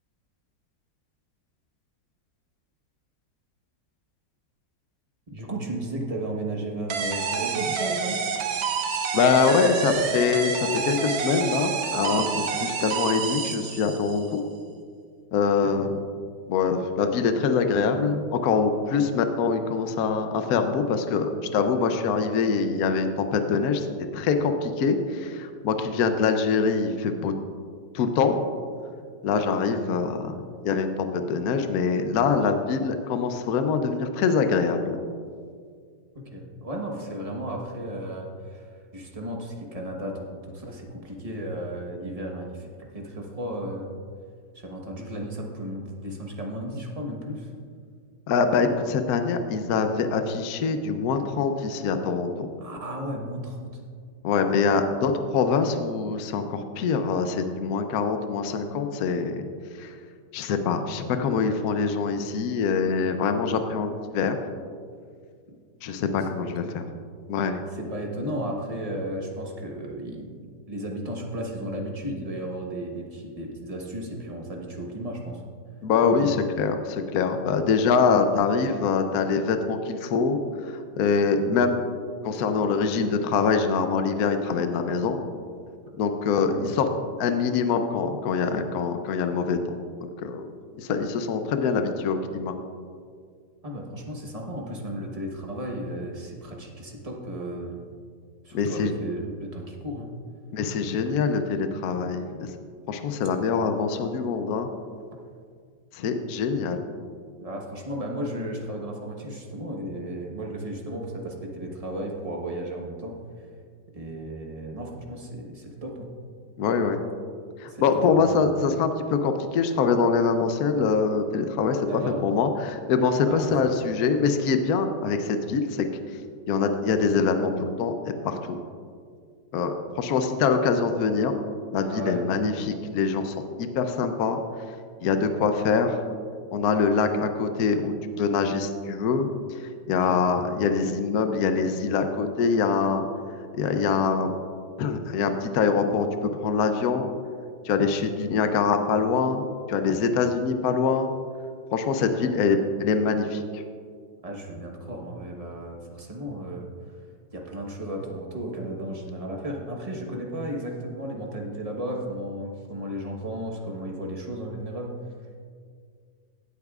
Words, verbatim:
Du coup, tu me disais que tu avais emménagé vers euh, Toronto, c'est ça récemment? Bah ouais, ça fait, ça fait quelques semaines là, un peu plus d'un mois et demi que je suis à Toronto. Euh, bon, la ville est très agréable, encore plus maintenant il commence à, à faire beau parce que je t'avoue, moi je suis arrivé et il y avait une tempête de neige, c'était très compliqué. Moi qui viens de l'Algérie, il fait beau tout le temps. Là j'arrive, euh, il y avait une tempête de neige, mais là la ville commence vraiment à devenir très agréable. Ok. Ouais, non, c'est vraiment après, euh, justement, tout ce qui est Canada, Toronto, tout ça, c'est compliqué euh, l'hiver, hein. Il fait très très froid. euh. J'avais entendu que la nuit, ça pouvait descendre jusqu'à moins dix, je crois, même plus. Ah, bah, écoute, cette année, ils avaient affiché du moins trente ici à Toronto. Ah ouais, moins trente. Ouais, mais à d'autres provinces où c'est encore pire, euh, c'est du moins quarante, moins cinquante, c'est... Je sais pas, je sais pas comment ils font les gens ici, et vraiment j'appréhende l'hiver, je sais pas C'est comment pas je vais faire. étonnant. Ouais, C'est pas étonnant. Après, euh, je pense que ils- les habitants sur place, ils ont l'habitude. Il doit y avoir des, des petits, des petites astuces et puis on s'habitue au climat, je pense. bah oui, c'est clair, c'est clair. Bah, déjà, t'arrives, euh, t'as les vêtements qu'il faut, et même concernant le régime de travail, généralement l'hiver, ils travaillent de la maison. Donc, euh, ils sortent un minimum quand, quand il y a, quand, quand il y a le mauvais temps. Donc, euh, ils, se ils se sont très bien habitués au climat. Ah bah franchement, c'est sympa. En plus, même le télétravail, euh, c'est pratique et c'est top, euh, Mais surtout avec c'est, les- le temps qui court, hein. mais c'est génial le télétravail. C'est- Franchement, c'est la meilleure invention du monde, hein. C'est génial. Ah, franchement, bah, moi, je, je travaille dans l'informatique justement et moi, je le fais justement pour cet aspect télétravail, pour pouvoir voyager en même temps. Et non, franchement, c'est c'est le top, hein. Oui, oui. C'est le Bon, pour moi, top. ça, ça sera un petit peu compliqué. Je travaille dans l'événementiel. Le télétravail, c'est pas fait pour moi. Mais bon, c'est pas Ah, ça le sujet. Mais ce qui est bien avec cette ville, c'est qu'il y en a, il y a des événements tout le temps et partout. Euh, franchement, si tu as l'occasion de venir, la ville est ouais. magnifique, les gens sont hyper sympas, il y a de quoi faire. On a le lac à côté où tu peux nager si tu veux. Il y a, il y a les immeubles, il y a les îles à côté, il y a un, il y a, il y a un, il y a un petit aéroport où tu peux prendre l'avion. Tu as les chutes du Niagara pas loin, tu as les États-Unis pas loin. Franchement, cette ville, elle, est elle est magnifique. Ah, je veux bien te croire, en vrai, bah, forcément, euh, il y a plein de choses à Toronto, au Canada en général à faire. Après, je connais pas exactement les mentalités là-bas, comment, comment les gens pensent, comment ils voient les choses en général.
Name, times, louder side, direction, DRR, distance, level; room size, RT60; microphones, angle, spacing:
voice 1, 5.3-8.2 15.6-15.7 29.8-30.0 36.1-43.9 44.5-47.5 52.6-53.8 66.2-66.7 67.7-75.4 76.0-76.3 81.3-81.6 82.3-82.4 86.5-86.8 93.6-97.8 98.4-100.1 107.4-113.1 113.9-116.1 117.7-118.3 121.8-122.2 123.2-123.7 131.9-132.2 139.9-140.2 154.2-156.7 157.3-165.0, right 1 dB, 25° right, 0 dB, 1.0 m, -34 dB
sound 1, 6.9-14.2, right 6 dB, 65° right, 1.2 m, -28 dB
voice 2, 9.1-14.4 15.3-16.0 16.5-23.9 24.1-27.3 27.9-28.3 29.2-30.3 30.6-35.0 48.3-52.5 54.2-59.4 59.8-59.9 60.3-64.4 65.8-66.8 67.3-67.6 75.8-81.8 82.2-85.2 86.0-86.9 87.2-89.8 90.0-90.5 90.7-92.5 98.5-98.9 100.5-102.5 102.9-104.7 105.9-106.8 116.6-117.0 117.6-125.8 126.5-128.6 129.5-131.3 131.7-133.4 133.7-134.4 135.0-136.0 136.5-143.0 143.6-144.3 144.8-147.1 147.6-149.4 149.7-151.1 151.7-153.6, left 5 dB, 65° left, 7 dB, 1.0 m, -24 dB
16.5 x 8.4 x 2.4 m, 2.1 s
omnidirectional pair, 1.9 m